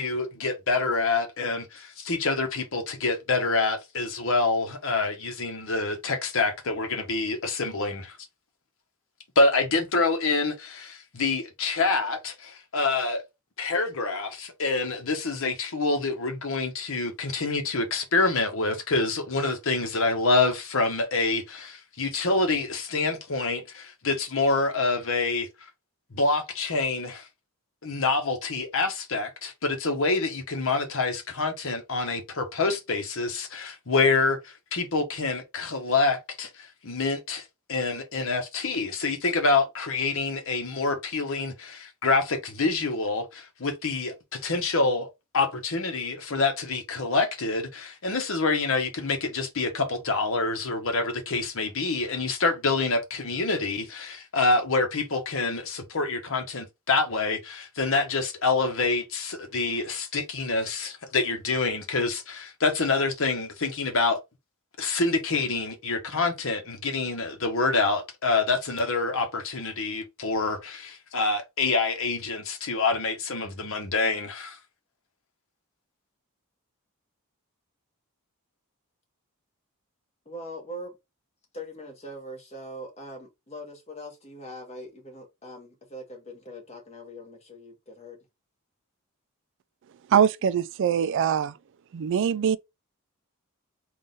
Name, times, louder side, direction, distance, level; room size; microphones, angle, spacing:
voice 1, 0.0-8.2 9.4-13.2 13.6-25.5 26.1-27.3 27.8-37.4 37.7-45.1 45.3-64.2 64.8-74.6, left 3 dB, 65° left, 1.0 m, -26 dB
voice 2, 80.2-81.0 81.5-88.2, equal, 30° left, 1.4 m, -41 dB
voice 3, 90.1-91.5 91.9-92.6, right 8 dB, 60° right, 0.3 m, -23 dB
3.8 x 2.5 x 3.8 m
head